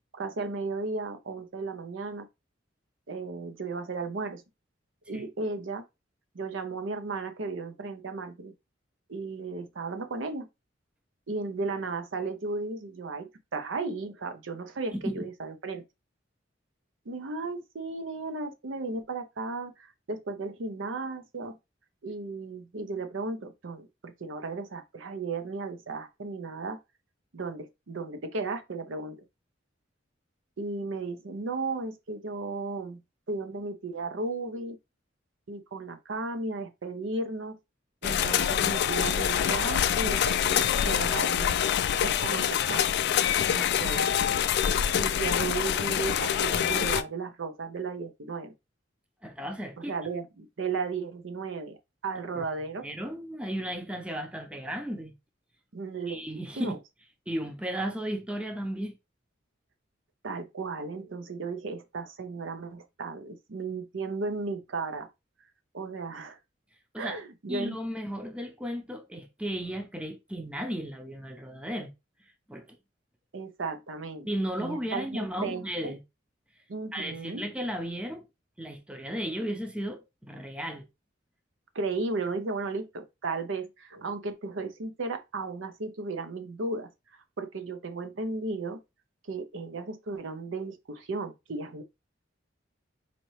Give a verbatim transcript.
casi al mediodía, once de la mañana, eh, yo iba a hacer almuerzo. Y Sí, ella, yo llamo a mi hermana que vive enfrente a Marjorie y estaba hablando con ella. Y de la nada sale Judith y yo, ay, tú estás ahí. O sea, yo no sabía que Judith estaba enfrente. Me dijo, ay, sí, nena, es que me vine para acá después del gimnasio. Y, y yo le pregunto, "¿Dónde- ¿por qué no regresaste ayer, ni avisaste, ni nada? ¿Dónde, dónde te quedaste?" Le pregunto. Y me dice, no, es que yo fui donde mi tía Ruby y con la Cami a despedirnos. Entonces mi tía me dijo, ay, pero ¿por qué no avisaste? Mi tía Ruby vive en el Boulevard de las Rosas de la diecinueve. estaba O sea, cerquita. de, de la diecinueve al Rodadero, Pero hay una distancia bastante grande. Y, lejísimos, y un pedazo de historia también. tal cual. Entonces yo dije, esta señora me está mintiendo en mi cara. O sea, O sea, y yo, lo mejor del cuento es que ella cree que nadie la vio en el rodadero. Porque si exactamente, no los ella está hubieran llamado a inocente. ustedes a decirle Ujú. que la vieron, la historia de ella hubiese sido real. Creíble, uno dice, bueno, listo, tal vez, aunque te soy sincera, aún así tuviera mis dudas, porque yo tengo entendido que ellas estuvieron de discusión, que ellas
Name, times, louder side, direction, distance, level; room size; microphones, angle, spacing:
voice 1, 0.1-2.3 3.1-4.4 5.1-5.8 6.3-8.5 9.1-10.5 11.3-15.8 17.1-21.6 22.0-26.8 27.3-29.2 30.6-33.0 33.3-34.8 35.5-37.6 38.0-41.6 42.0-42.8 43.5-44.2 45.0-48.5 49.8-51.8 52.0-52.9 55.7-56.3 56.6-56.8 60.2-65.1 65.7-66.4 67.0-67.8 73.3-74.3 74.6-76.0 76.7-77.4 81.7-86.9 87.4-88.8 89.3-91.8, right 3 dB, 70° right, 0.6 m, -35 dB
voice 2, 14.9-15.3 49.2-49.9 52.3-52.4 52.8-55.1 56.1-56.8 57.3-59.0 66.9-67.2 67.5-71.9 72.5-72.8 74.3-76.0 76.9-78.3 78.6-80.8, equal, 5° right, 0.5 m, -34 dB
sound 1, 38.0-47.0, left 9 dB, 60° left, 0.3 m, -25 dB
4.2 x 2.7 x 3.1 m
head